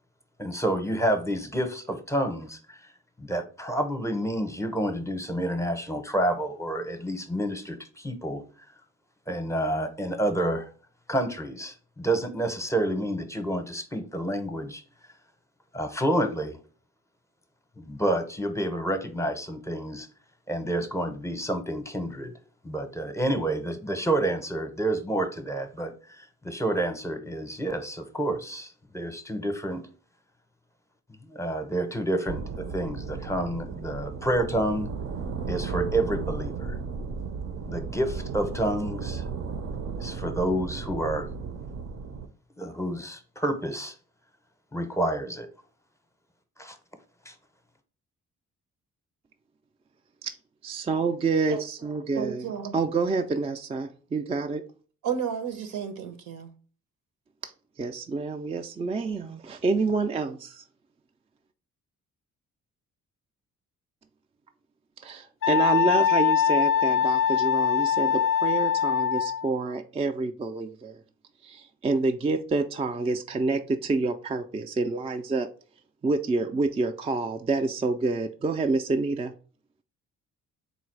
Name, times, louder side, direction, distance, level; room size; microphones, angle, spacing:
voice 1, 0.4-2.8 3.2-8.4 9.3-10.7 11.1-14.8 15.7-16.6 17.8-20.1 20.5-22.3 22.6-29.8 31.3-34.9 35.5-36.8 37.7-39.2 40.0-41.3 42.6-43.9 44.7-45.5 46.6-46.8 47.3-47.4, right 1 dB, 10° left, 0.7 m, -29 dB
sound 1, 32.3-42.3, right 5 dB, 55° right, 0.7 m, -35 dB
voice 2, 50.6-54.6 57.8-60.6 65.0-71.0 71.4-75.5 76.0-79.3, right 3 dB, 20° right, 0.4 m, -28 dB
voice 3, 52.1-52.7 55.0-56.5, right 7 dB, 80° right, 0.9 m, -32 dB
Wind instrument woodwind instrument, 65.4-69.5, left 8 dB, 45° left, 0.4 m, -23 dB
4.0 x 2.3 x 4.5 m
cardioid pair, 90°, 30 cm